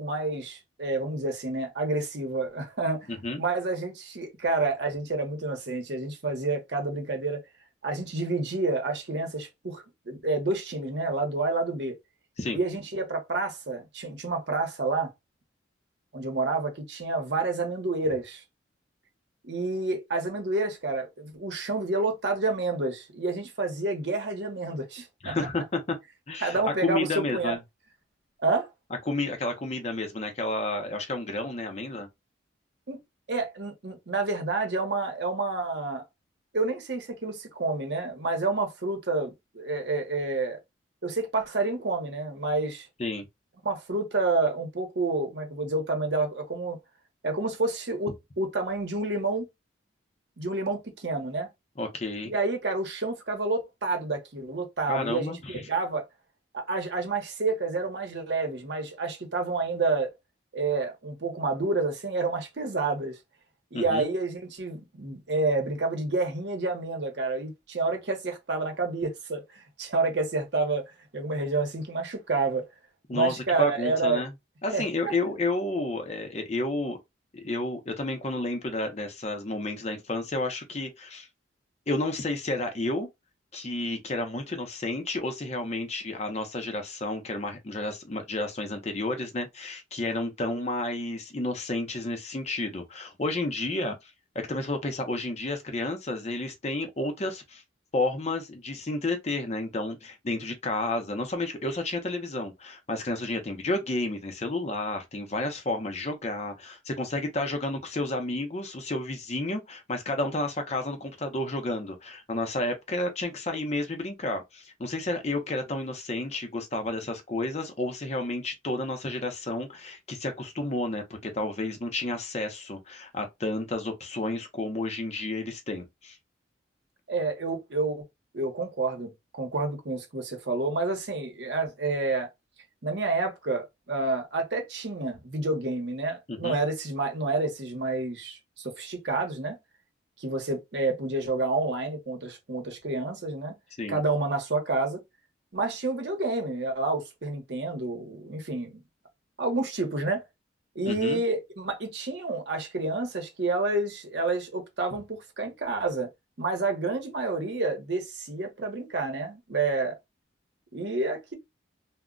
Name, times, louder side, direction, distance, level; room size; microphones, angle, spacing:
voice 1, 0.0-3.1 3.4-7.4 7.8-11.9 12.5-15.1 16.1-18.4 19.4-25.4 26.4-27.5 28.4-28.7 32.9-33.0 33.3-36.0 36.5-40.6 41.0-42.9 43.6-46.8 47.2-49.5 50.4-51.5 52.2-56.0 56.5-60.1 60.5-63.2 63.7-69.4 69.8-70.8 71.1-72.7 73.1-74.2 74.7-75.1 127.1-128.0 128.3-132.3 132.8-139.6 140.2-143.5 143.9-145.0 145.5-148.8 149.4-150.2 150.7-156.1 156.4-160.0 160.7-161.3, right 3 dB, 65° right, 0.8 m, -29 dB
voice 2, 3.1-3.4 12.4-12.6 25.2-26.0 26.3-27.6 29.1-32.1 43.0-43.3 51.8-52.3 54.9-55.6 63.7-64.1 73.1-74.3 74.6-77.0 77.3-81.3 81.9-83.1 83.5-94.1 94.5-97.6 97.9-126.2 136.3-136.6 143.8-144.0 150.8-151.2, left 2 dB, 35° left, 0.6 m, -31 dB
2.1 x 2.1 x 3.6 m
head